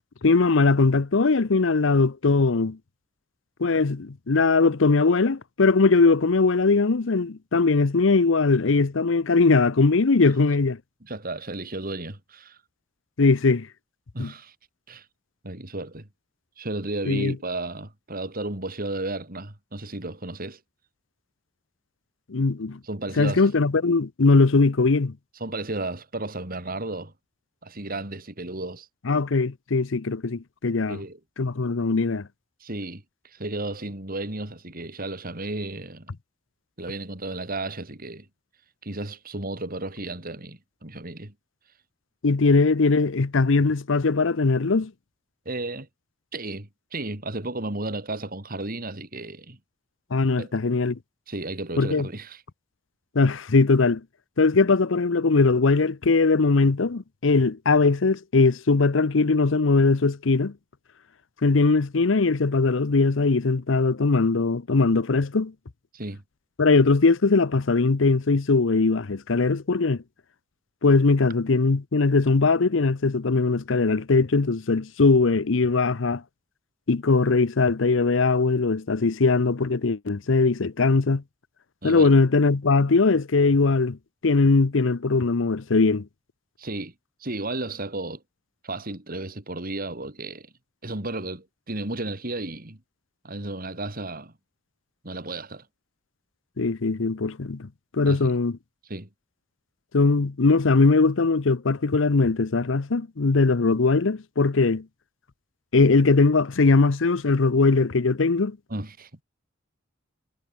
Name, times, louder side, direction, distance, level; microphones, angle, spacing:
voice 1, 0.2-2.8 3.6-10.8 13.2-13.7 14.2-14.3 17.1-17.4 22.3-22.8 23.2-25.1 29.0-31.0 31.4-32.3 42.2-44.9 50.1-51.0 51.8-52.1 53.1-54.0 54.4-60.5 61.4-65.5 66.6-70.0 70.8-76.2 76.9-81.2 81.8-84.0 84.2-86.1 96.6-98.6 99.9-104.9 105.7-108.6, left 3 dB, 75° left, 0.7 m, -20 dB
voice 2, 11.0-12.6 14.1-14.5 14.9-15.0 15.4-16.1 16.6-20.6 22.8-23.4 25.4-27.1 27.6-28.9 30.9-31.2 32.6-36.1 36.8-38.3 38.8-41.3 45.4-45.9 46.3-49.6 50.4-50.5 51.3-52.4 65.9-66.2 81.8-82.1 86.6-86.9 87.2-88.2 88.6-90.5 90.8-92.8 93.2-94.3 95.0-95.6 98.0-98.3 98.9-99.1 108.7-109.1, right 2 dB, 45° right, 3.5 m, -33 dB
head